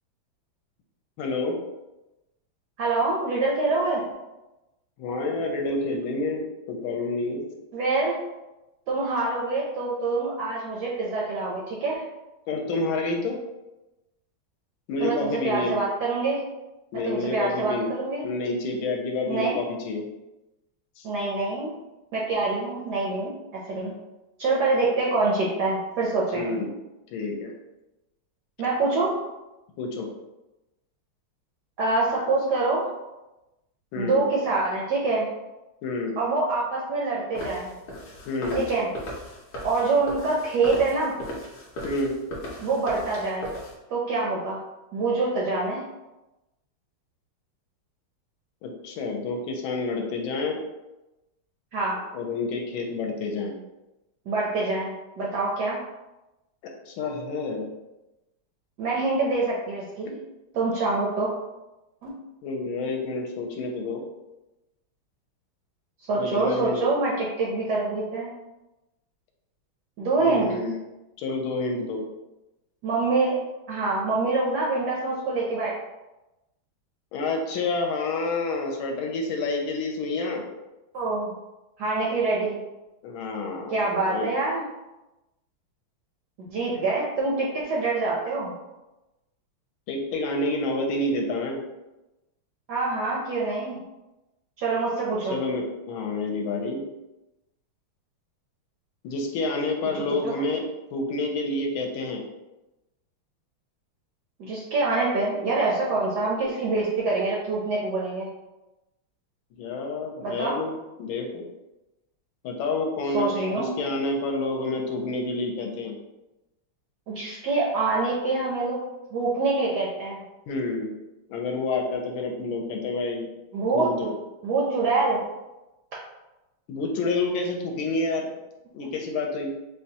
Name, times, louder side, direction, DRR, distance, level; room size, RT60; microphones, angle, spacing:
voice 1, 1.2-1.6 5.0-7.4 12.5-13.4 14.9-15.8 16.9-17.9 18.2-20.1 21.0-21.1 26.3-26.7 27.1-27.5 29.8-30.1 33.9-34.3 35.8-36.2 38.3-38.6 41.8-42.1 48.6-50.6 52.1-53.5 56.6-57.7 62.4-64.0 66.2-66.8 70.2-70.8 71.2-72.0 77.1-80.5 83.0-83.7 84.1-84.3 89.9-91.6 95.3-96.8 99.0-102.2 109.6-111.4 112.4-116.0 120.5-120.9 121.3-123.3 123.7-124.1 126.7-128.3 128.7-129.5, left 3 dB, 80° left, 2 dB, 1.4 m, -28 dB
voice 2, 2.8-4.0 7.7-8.2 8.9-12.0 15.0-16.4 17.0-18.2 19.3-19.6 21.0-21.7 22.1-23.3 23.7-23.9 24.4-26.6 28.6-29.1 31.8-32.8 34.0-35.3 36.2-37.7 38.5-38.9 39.6-41.1 42.6-43.5 43.9-44.6 44.9-45.8 51.7-52.0 54.3-55.8 58.8-60.1 60.5-61.3 62.0-62.1 66.1-68.3 70.0-70.6 72.8-73.3 73.7-75.7 80.9-81.3 81.8-82.6 83.7-84.6 86.5-88.5 92.7-93.8 94.6-95.4 100.2-100.5 104.4-108.3 110.2-110.6 113.1-113.8 117.1-118.8 119.1-120.2 123.5-124.1 124.4-125.2, right 3 dB, 75° right, -4 dB, 1.0 m, -25 dB
sound 1, 37.3-43.7, equal, 60° left, 0.8 m, -37 dB
4.4 x 2.2 x 2.7 m, 1.0 s
omnidirectional pair, 2.3 m